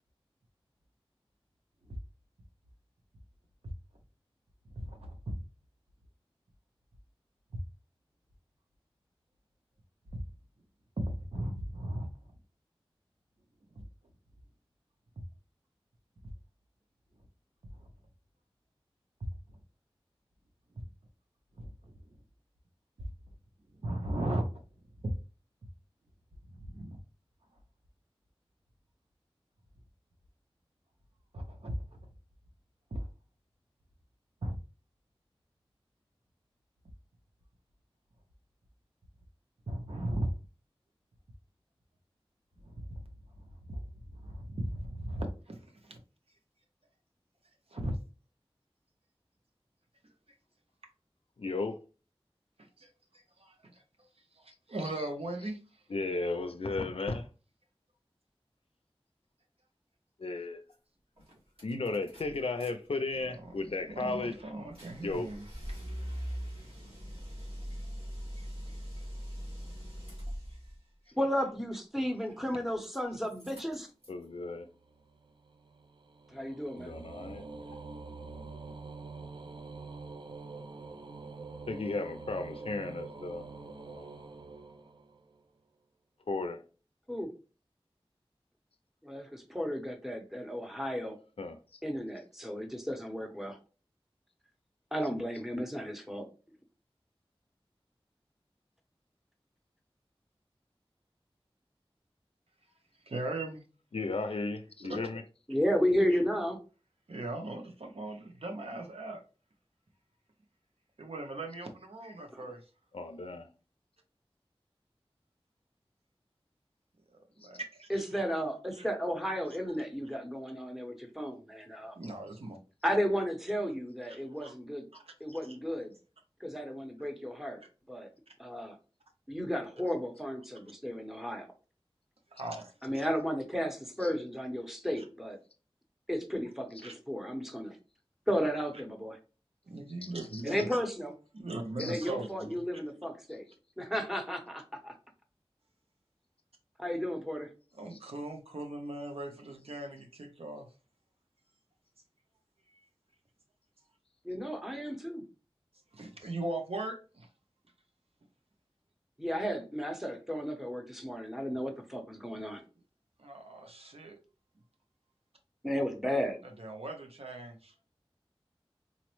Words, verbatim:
Yo. What up, Wendy? Yeah, what's good, man? Yeah. You know that ticket I had put in with that college? Oh, okay. Yo. What up, you thieving criminal sons of bitches? What's good? How you doing, man? I think he having problems hearing us, though. Porter. Who? Well, that's because Porter got that, that Ohio huh. internet, so it just doesn't work well. I don't blame him. It's not his fault. Can you hear me? Yeah, I hear you. You hear me? Yeah, we hear you now. Yeah, I don't know what the fuck wrong with this dumbass app. It wouldn't even let me open the room at first. Oh, damn. It's that uh, it's that Ohio internet you got going on there with your phone, man. Uh, no, it's more. I didn't want to tell you that it wasn't good. It wasn't good because I didn't want to break your heart. But uh, you got horrible phone service there in Ohio. Oh. I mean, I don't want to cast aspersions on your state, but it's pretty fucking piss poor. I'm just gonna throw that out there, my boy. It ain't personal. It ain't your fault. You live in the fuck state. How you doing, Porter? I'm cool. I'm coolin', man. Ready for this game to get kicked off. You know, I am too. You off work? Yeah, I had, man, I started throwing up at work this morning. I didn't know what the fuck was going on. Oh, shit. Man, it was bad. That damn weather change.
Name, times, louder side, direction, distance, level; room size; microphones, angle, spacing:
voice 1, 4.7-5.3 10.1-10.2 11.1-12.1 20.8-20.9 21.6-21.9 23.8-24.4 25.0-25.1 26.7-27.0 31.3-31.7 32.9-33.1 34.4-34.5 39.7-40.3 42.6-43.0 43.7-43.8 44.1-46.0 47.7-47.9 52.8-52.9 53.1-53.8 54.4-55.6 63.2-65.8 68.4-68.5 71.2-71.3 103.1-103.6 104.8-105.0 106.1-106.2 107.1-109.2 111.0-112.6 117.4-118.2 118.7-118.9 119.7-119.8 122.0-122.6 124.1-124.5 124.9-125.1 125.4-125.6 132.3-132.7 135.0-135.1 136.8-136.9 138.7-138.8 139.7-140.8 141.3-142.5 147.7-150.7 152.7-152.8 155.9-157.3 163.2-164.2 166.4-167.7, right 1 dB, 90° right, 0.6 m, -38 dB
voice 2, 51.4-51.8 55.9-57.3 60.2-60.6 61.6-64.4 65.0-65.3 74.1-74.7 76.9-77.5 81.7-83.5 83.9-84.2 86.3-86.6 91.4-91.6 103.9-105.2 112.9-113.5 117.4-117.5 140.0-140.4 141.8-142.0 147.9-148.0, left 3 dB, 70° left, 0.4 m, -35 dB
Miata Start and Stop, 60.7-60.8 61.2-62.7 63.0-70.8 72.3-73.0 73.2-74.2, equal, 70° right, 1.4 m, -42 dB
voice 3, 71.2-73.9 76.3-76.9 87.1-87.3 89.0-91.2 91.8-93.6 94.9-96.3 105.5-106.6 112.3-112.4 117.9-122.0 122.8-124.8 125.2-125.9 126.4-127.6 127.9-128.1 128.4-128.7 129.3-131.5 132.8-135.4 136.1-137.8 138.3-139.2 140.4-141.1 141.8-143.5 143.8-144.9 146.8-147.5 154.2-155.2 159.2-162.6 165.6-166.4, equal, 5° right, 0.8 m, -33 dB
Low D Arh, 74.5-85.4, right 3 dB, 50° right, 0.4 m, -46 dB
3.9 x 2.0 x 3.0 m
wide cardioid pair, 50°, 10 cm